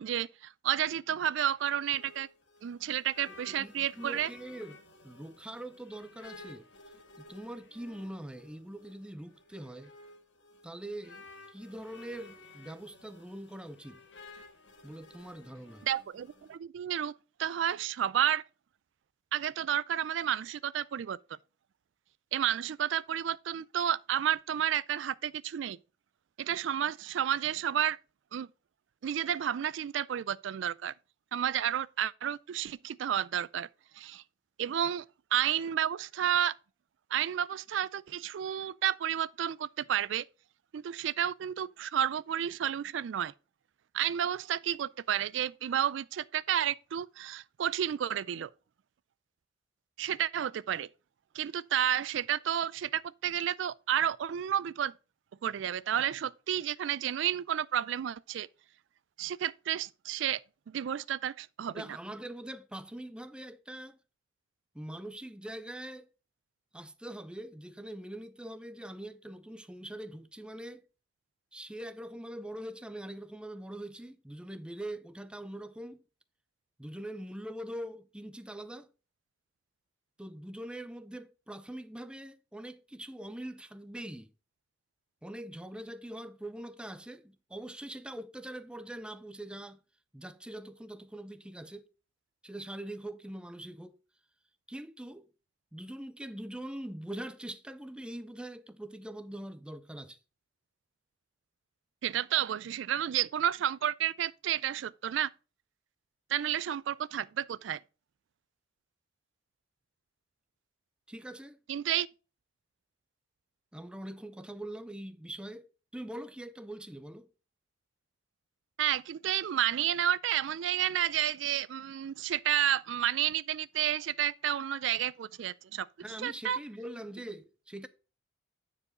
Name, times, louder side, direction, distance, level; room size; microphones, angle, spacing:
voice 1, 0.0-2.3 2.6-4.3 15.8-17.1 17.4-18.4 19.3-21.2 22.3-25.8 26.4-28.0 28.3-28.5 29.0-30.9 31.3-33.7 34.0-34.2 34.6-35.0 35.3-36.5 37.1-40.3 40.7-43.3 43.9-48.5 50.0-50.9 51.3-54.9 55.4-58.5 59.2-60.4 60.7-61.8 102.0-105.3 106.3-107.8 111.7-112.1 118.8-125.9 126.2-126.6, right 10 dB, 75° right, 0.3 m, -31 dB
sound 1, 1.3-16.6, left 2 dB, 65° left, 1.5 m, -55 dB
voice 2, 3.3-4.8 5.0-6.7 7.2-9.9 10.6-14.0 14.8-15.9 61.7-64.0 64.7-66.1 66.7-70.8 71.5-76.0 76.8-78.9 80.2-84.3 85.2-89.8 90.1-91.9 92.4-94.0 94.7-95.3 95.7-100.2 111.1-111.6 113.7-117.3 126.0-127.9, right 1 dB, 5° right, 0.5 m, -43 dB
9.7 x 4.7 x 4.8 m
head